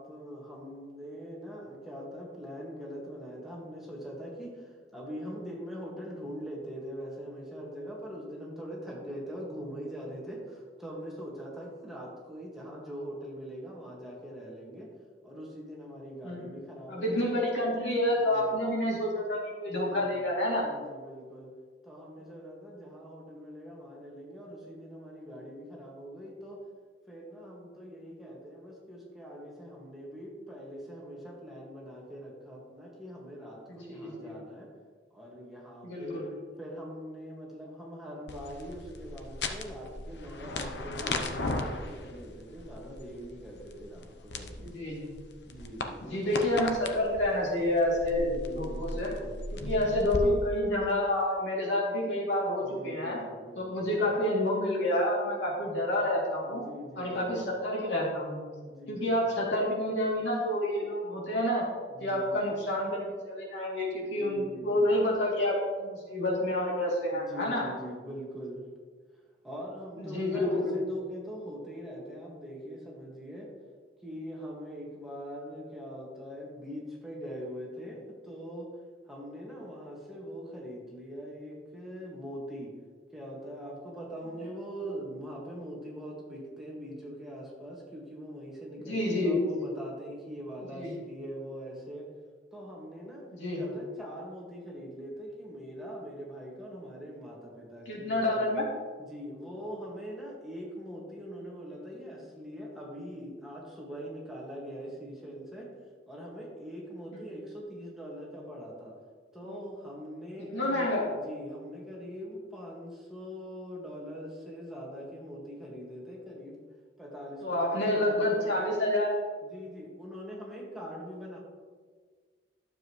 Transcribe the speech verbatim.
तो हमने ना क्या होता है, प्लान गलत बनाया था। हमने सोचा था कि अभी हम दिन में होटल ढूंढ लेते थे वैसे हमेशा हर जगह, पर उस दिन हम थोड़े थक गए थे और घूमे ही जा रहे थे। तो हमने सोचा था कि रात को ही जहाँ जो होटल मिलेगा वहां जाके रह लेंगे। और उसी दिन हमारी गाड़ी भी हम्म। खराब अब थी इतनी तो बड़ी कंट्री है तो जी आपने भी नहीं सोचा था कि कोई धोखा देगा, है ना? जी बिल्कुल। तो हमने सोचा था जहाँ होटल मिलेगा वहां रह लेंगे, और उसी दिन हमारी गाड़ी भी खराब हो गई। तो फिर ना हम तो यही कहते हैं बस कि उसके आगे से हमने भी पहले से हमेशा प्लान बना के रखा अपना कि हमें रात को जी यहाँ जी। जाना है। और यहाँ पे बिल्कुल। फिर हमने मतलब हम हर बारी उसके बाद से रात के लगभग दस बजे ग्यारह बजे तक ही निकल लेते थे, ज्यादा देर नहीं करते थे रात को कभी। जी जी। जी जी जी देखिए, हमें सतर्क रहना चाहिए ऐसे धोखों से, क्योंकि ऐसे धोखे कई जगह मेरे साथ भी कई बार हो चुके हैं। बिल्कुल तो मुझे काफी अनुभव मिल गया है और मैं काफी डरा रहता हूँ जी जी और जी काफी सतर्क रहता हूँ। जी क्योंकि आप सतर्क नहीं रहेंगे ना तो ये लोग होते हैं ना कि जी आपका नुकसान करके चले जाएंगे, क्योंकि जी उनको बिल्कुल नहीं पता कि आप कितनी मुसीबत में और कैसे हैं, जी है ना? जी जी बिल्कुल। और हम तो जी मतलब बिल्कुल। ऐसे धोखे तो होते ही रहते हैं, आप देखिए समझिए कि हम एक बार क्या होता है बीच पे गए हुए थे। तो हमने ना वहां से वो खरीद लिया एक मोती। क्या होता है आपको पता होंगे वो, वहां पे मोती बहुत बिकते हैं बीचों के आसपास, क्योंकि वो वहीं से जी निकलते हैं जी और वो बताते हैं कि ये वाला जी असली है वो ऐसे। तो हमने ना जी। क्या होता है चार मोती खरीद लिए थे, कि मेरा, मेरे भाई का और हमारे माता पिता के लिए कितना चार। डॉलर में? जी वो हमें ना एक मोती उन्होंने बोला था ये असली है, अभी आज सुबह ही निकाला गया है सीशेल से। और हमें एक मोती हम्म। एक सौ तीस डॉलर का पड़ा था। तो हमने इतना करीब, महंगा? जी हमने करीब पाँच सौ डॉलर से ज्यादा के मोती खरीदे थे, करीब पैंतालीस तो पचास आपने हजार लगभग के। चालीस हजार। जी जी उन्होंने हमें एक कार्ड भी बना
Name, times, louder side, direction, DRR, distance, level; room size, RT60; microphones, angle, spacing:
voice 1, 0.0-14.9 15.2-17.3 18.1-18.7 19.7-21.5 21.8-26.6 27.1-34.7 35.1-36.2 36.6-44.7 45.5-46.4 48.1-50.0 52.6-53.9 56.4-57.4 58.7-59.6 61.9-62.5 64.1-64.9 67.1-68.6 69.4-73.5 74.0-78.7 79.1-82.7 83.1-92.1 92.5-93.2 93.6-98.5 99.0-105.7 106.1-108.9 109.3-116.6 117.0-118.7 119.4-121.4, equal, ahead, -4 dB, 1.8 m, -42 dB
voice 2, 16.9-20.6 33.9-34.3 35.8-36.3 44.6-45.1 46.0-49.1 49.5-53.2 53.5-56.6 57.0-58.4 58.9-61.6 62.0-67.6 70.0-70.7 88.8-89.4 90.7-91.0 93.4-93.6 97.9-98.7 109.4-109.5 110.5-111.1 117.4-119.2, left 1 dB, 85° left, -4 dB, 2.9 m, -29 dB
sound 1, 38.3-50.2, left 2 dB, 70° left, 0.8 m, -38 dB
12.0 x 7.4 x 3.1 m, 1.5 s
head